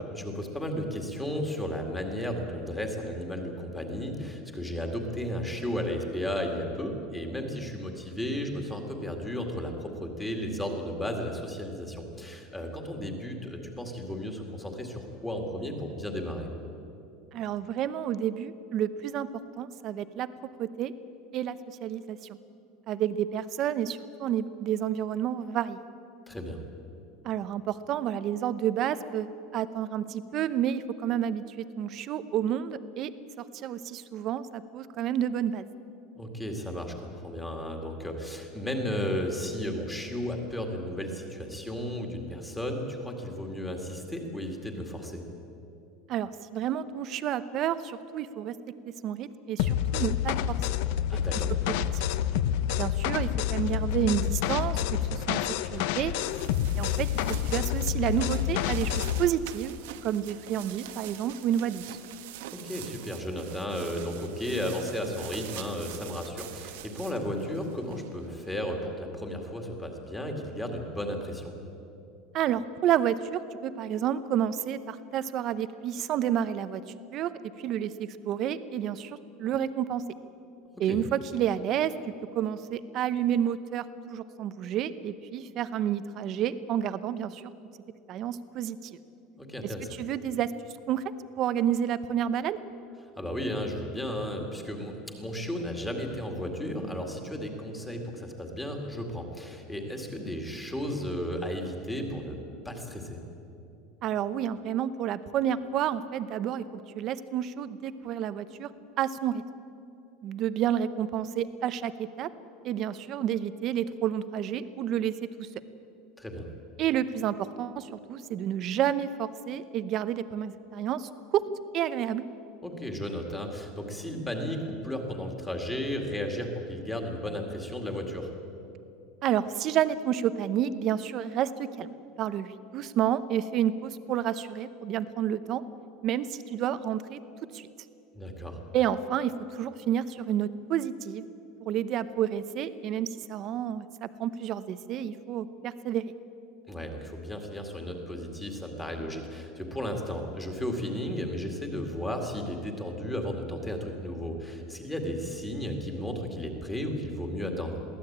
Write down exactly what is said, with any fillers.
Je me pose pas mal de questions sur la manière dont on dresse un animal de compagnie, parce que j'ai adopté un chiot à la S P A il y a peu, et même si je suis motivé, je me sens un peu perdu entre la propreté, les ordres de base et la socialisation. Euh, quand on débute, tu penses qu'il vaut mieux se concentrer sur quoi en premier pour bien démarrer? Alors vraiment au début, le plus important, ça va être la propreté et la socialisation, avec des personnes et surtout en é- des environnements variés. Très bien. Alors important, voilà, les ordres de base peuvent attendre un petit peu, mais il faut quand même habituer ton chiot au monde et sortir aussi souvent, ça pose quand même de bonnes bases. Ok, ça marche, je comprends bien, hein. Donc, euh, même euh, si euh, mon chiot a peur d'une nouvelle situation ou d'une personne, tu crois qu'il vaut mieux insister ou éviter de le forcer? Alors si vraiment ton chiot a peur, surtout il faut respecter son rythme et surtout ne pas le forcer. Ah, Il d'accord. faut profiter. Bien sûr, il faut quand même garder une distance, que ce soit en sécurité. Et en fait, il faut que tu associes la nouveauté à des choses positives, comme des friandises par exemple ou une voix douce. Ok, super, je note, hein, euh, donc ok, avancer à son rythme, hein, euh, ça me rassure. Et pour la voiture, comment je peux faire pour que la première fois se passe bien et qu'il garde une bonne impression? Alors pour la voiture, tu peux par exemple commencer par t'asseoir avec lui sans démarrer la voiture et puis le laisser explorer et bien sûr le récompenser. Ok, Et une fois qu'il est à l'aise, tu peux commencer à allumer le moteur toujours sans bouger et puis faire un mini trajet en gardant bien sûr toute cette expérience positive. ok, Est-ce que tu intéressant. veux des astuces concrètes pour organiser la première balade? Ah bah oui, hein, je veux bien, hein, puisque mon, mon chiot n'a jamais été en voiture, alors si tu as des conseils pour que ça se passe bien, je prends. Et est-ce que des choses euh, à éviter pour ne pas le stresser? Alors oui, hein, vraiment pour la première fois, en fait, d'abord il faut que tu laisses ton chiot découvrir la voiture à son rythme, de bien le récompenser à chaque étape et bien sûr d'éviter les trop longs trajets ou de le laisser tout seul. Très bien. Et le plus important surtout, c'est de ne jamais forcer et de garder les premières expériences courtes et agréables. Ok, je note, hein. Donc s'il panique ou pleure pendant le trajet, réagir pour qu'il garde une bonne impression de la voiture. Alors, si jamais ton chiot panique, bien sûr, reste calme. Parle-lui doucement et fais une pause pour le rassurer, pour bien prendre le temps, même si tu dois rentrer tout de suite. D'accord. Et enfin, il faut toujours finir sur une note positive pour l'aider à progresser. Et même si ça, rend, ça prend plusieurs essais, il faut persévérer. Ouais, donc il faut bien finir sur une note positive, ça me paraît logique. Parce que pour l'instant, je fais au feeling, mais j'essaie de voir s'il est détendu avant de tenter un truc nouveau. S'il y a des signes qui montrent qu'il est prêt ou qu'il vaut mieux attendre.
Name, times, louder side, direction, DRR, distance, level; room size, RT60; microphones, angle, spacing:
voice 1, 0.0-16.5 26.3-26.6 36.2-45.2 51.1-51.5 62.5-71.5 80.7-81.0 89.4-89.9 93.2-102.4 102.6-103.2 116.2-116.5 122.6-128.3 138.1-138.6 146.7-157.8, equal, 5° left, 2 dB, 2.2 m, -34 dB
voice 2, 17.3-19.3 19.6-20.3 20.6-20.9 21.3-22.2 22.9-25.8 27.2-33.1 33.5-35.7 46.1-48.5 49.0-50.6 51.7-51.8 52.8-55.4 55.7-56.1 56.8-57.1 57.5-59.7 60.0-62.0 72.3-76.8 77.1-77.3 77.6-80.0 80.8-81.9 82.3-87.5 88.1-89.0 90.0-90.5 90.9-91.0 91.4-92.6 104.0-108.7 109.0-109.4 110.2-112.3 112.6-115.5 116.8-121.4 121.7-122.2 129.2-135.6 136.0-137.2 137.5-137.7 138.7-141.2 141.6-146.1, right 10 dB, 30° right, 13 dB, 0.7 m, -30 dB
sound 1, 49.6-59.3, left 10 dB, 60° left, 0.7 m, -28 dB
sound 2, 56.0-68.5, right 12 dB, 80° right, 1.3 m, -45 dB
22.5 x 16.5 x 8.7 m, 2.7 s
cardioid pair, 180°, 0 cm